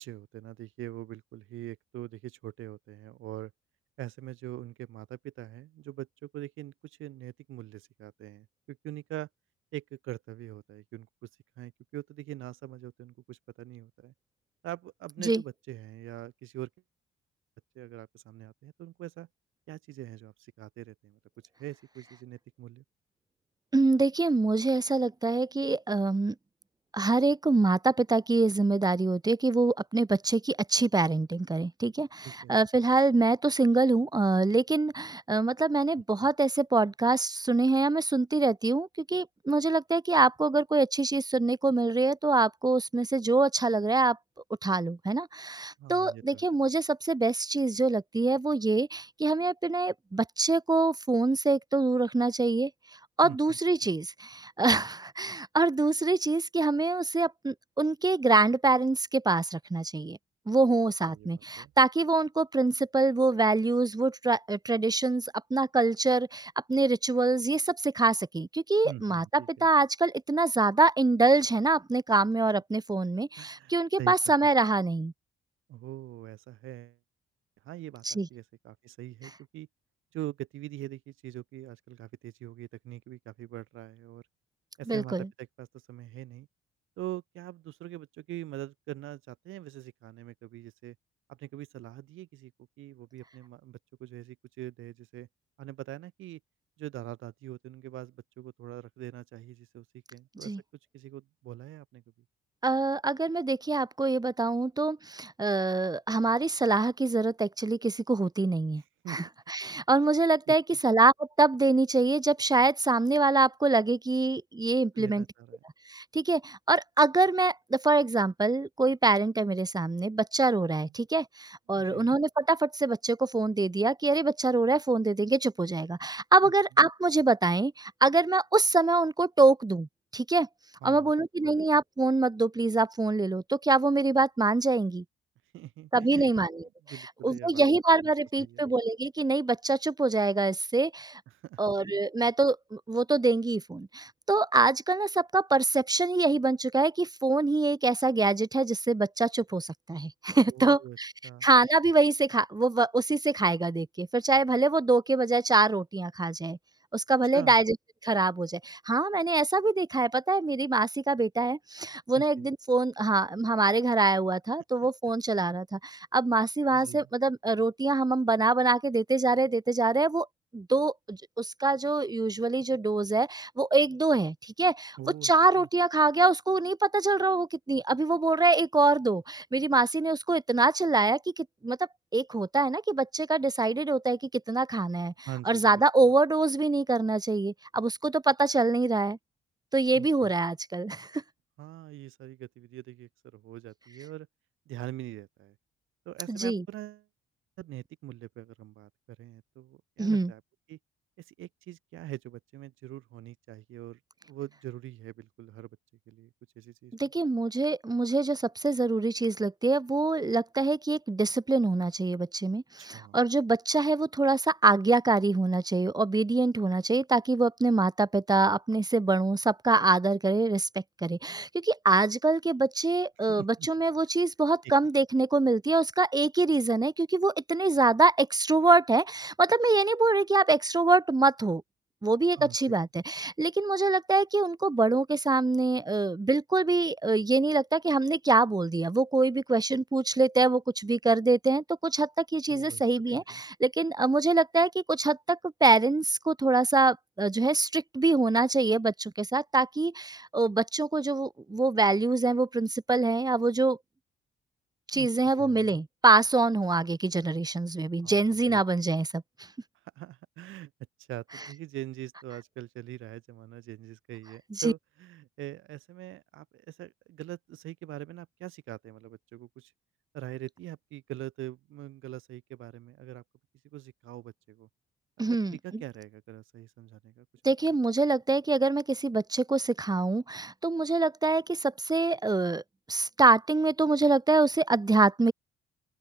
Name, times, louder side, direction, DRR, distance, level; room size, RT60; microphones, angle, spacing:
voice 1, 0.0-3.5 4.0-9.3 9.7-11.3 11.6-14.1 14.6-16.7 17.8-19.3 19.7-21.2 21.6-22.8 32.2-32.6 36.2-36.3 45.8-46.4 53.2-53.6 60.8-61.3 61.6-61.7 68.8-69.7 73.4-73.7 74.0-74.3 75.7-77.0 77.6-78.0 78.3-79.7 80.1-84.2 84.8-86.5 87.0-91.0 91.3-92.5 92.8-95.3 95.6-96.4 96.8-100.6 100.9-102.0 109.0-109.2 110.5-110.6 114.9-115.6 120.9-121.0 121.7-122.1 130.8-131.1 131.4-131.6 135.5-136.3 136.8-137.7 138.4-138.7 141.3-141.6 150.5-151.0 151.2-151.5 157.3-157.6 162.2-162.5 166.7-167.1 175.0-175.3 175.6-175.7 185.3-186.1 189.9-190.3 191.6-194.3 194.7-195.6 196.1-197.1 197.6-200.4 200.7-200.8 201.2-204.0 204.3-205.7 206.1-206.9 212.8-213.2 223.3-223.7 232.3-232.6 242.5-243.4 254.9-255.8 258.0-258.6 260.0-260.7 261.0-269.7 270.1-273.2 273.7-274.7 275.2-277.3, right 15 dB, 85° right, 3.7 m, -43 dB
voice 2, 23.7-26.3 26.9-44.2 44.6-52.7 53.2-60.2 60.5-75.1 78.0-78.3 84.9-85.3 100.4-100.6 102.6-108.8 109.1-115.2 115.9-129.9 130.1-130.5 130.8-135.0 135.9-136.7 137.2-141.2 141.6-151.1 151.4-156.6 156.9-157.8 158.0-170.3 170.5-175.0 175.2-181.8 182.1-189.2 189.7-191.2 196.3-196.6 200.0-200.3 207.0-231.6 232.0-253.8 254.9-259.2 264.6-264.7 275.2-275.6 277.4-282.6 282.9-285.3, right 3 dB, 20° right, 2.4 m, -25 dB
open air
cardioid pair, 90°, 20 cm